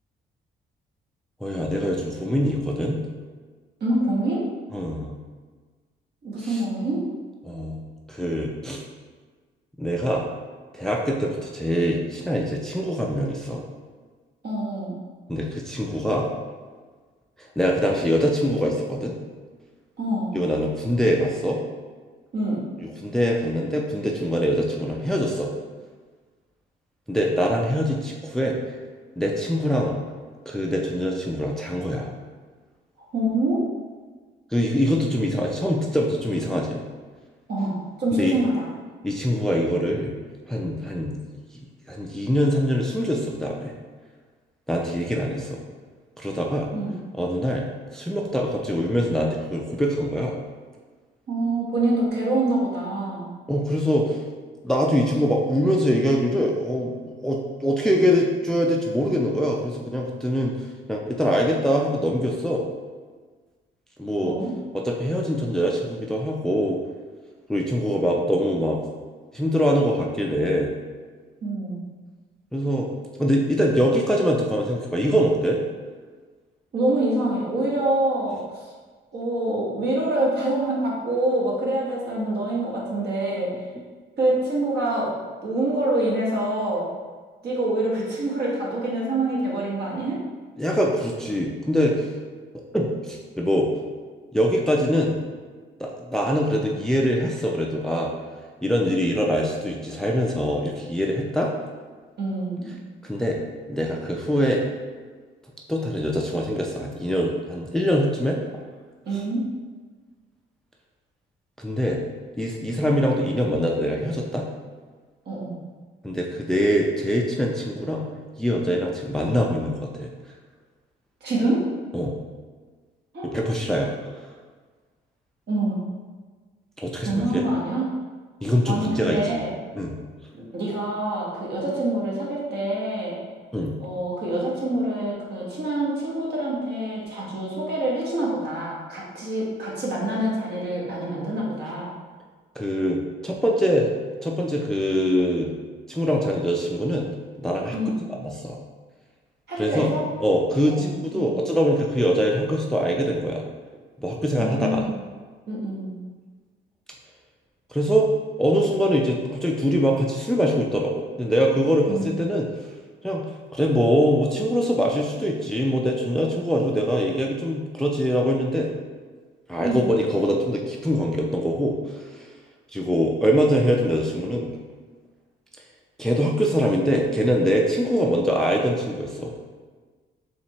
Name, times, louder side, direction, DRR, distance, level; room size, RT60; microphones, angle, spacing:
voice 1, 1.4-3.0 4.7-5.2 6.4-6.6 7.4-7.8 8.1-8.9 9.8-10.3 10.7-13.6 15.3-16.3 17.4-19.2 20.3-21.6 22.8-25.5 27.1-28.6 29.2-30.0 30.5-32.1 34.5-36.8 38.1-38.4 39.0-40.1 40.5-41.2 41.9-43.7 44.7-45.6 46.2-46.7 47.1-47.6 47.9-50.4 53.5-54.2 54.6-60.6 60.9-62.7 64.0-64.4 64.7-66.8 67.5-68.8 69.3-70.7 72.5-72.9 73.2-75.6 90.6-92.1 92.7-93.7 94.3-95.2 95.8-98.1 98.6-101.5 103.0-103.4 103.7-104.6 105.7-108.4 111.6-112.0 112.4-114.5 116.0-118.1 118.4-120.1 121.9-122.1 123.2-123.9 126.8-127.4 128.4-129.4 129.8-130.0 133.5-133.7 142.6-143.9 144.2-145.5 145.9-147.1 147.4-147.8 148.2-148.6 149.6-149.9 150.2-153.4 154.0-154.9 157.7-158.1 158.4-162.5 163.0-163.2 163.5-168.7 169.5-172.3 172.7-174.5 176.0-179.3, equal, 5° left, -1 dB, 0.4 m, -23 dB
voice 2, 3.8-4.4 6.2-7.0 14.4-14.9 20.0-20.4 22.3-22.6 33.1-33.6 37.5-38.7 46.7-47.0 51.3-53.3 64.2-64.5 71.4-71.8 76.7-78.7 79.1-83.5 84.2-85.1 85.4-86.9 87.4-90.2 102.2-102.7 109.1-109.5 115.3-115.6 121.2-121.7 123.1-123.3 125.5-125.8 127.0-127.9 128.7-129.5 130.3-133.2 133.8-141.9 147.7-148.1 149.5-150.0 150.7-151.4 154.4-155.0 155.5-155.9 161.9-162.1 169.6-169.8, right 1 dB, 55° right, -4 dB, 1.3 m, -26 dB
4.2 x 3.2 x 3.0 m, 1.4 s
cardioid pair, 90°, 20 cm